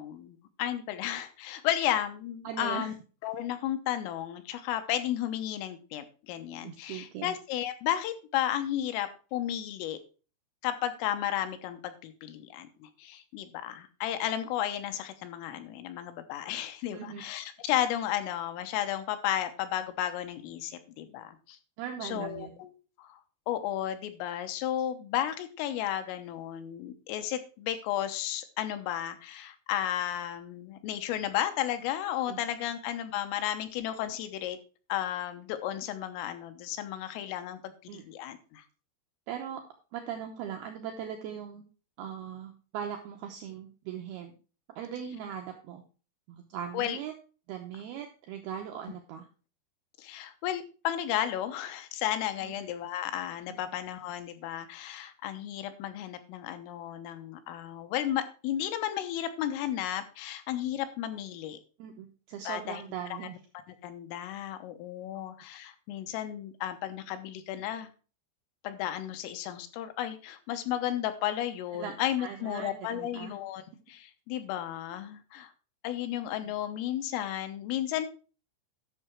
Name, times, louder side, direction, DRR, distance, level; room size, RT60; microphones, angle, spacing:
voice 1, 0.0-2.9 3.2-10.0 10.6-21.6 22.0-22.7 23.0-23.2 23.5-34.6 34.9-38.7 46.7-47.0 50.0-61.6 62.5-62.8 63.8-67.9 68.6-73.6 73.9-75.5 75.8-78.1, left 12 dB, 85° left, 9 dB, 3.6 m, -33 dB
voice 2, 2.4-2.9 6.6-7.4 16.9-17.2 21.8-22.5 32.3-32.4 37.9-38.0 39.3-39.6 39.9-41.6 42.0-44.3 44.8-45.8 46.3-47.1 47.5-49.3 52.4-52.6 61.8-63.4 71.7-73.4 76.4-76.5, right 9 dB, 80° right, 3 dB, 2.2 m, -39 dB
11.5 x 6.6 x 4.6 m, 0.36 s
omnidirectional pair, 5.7 m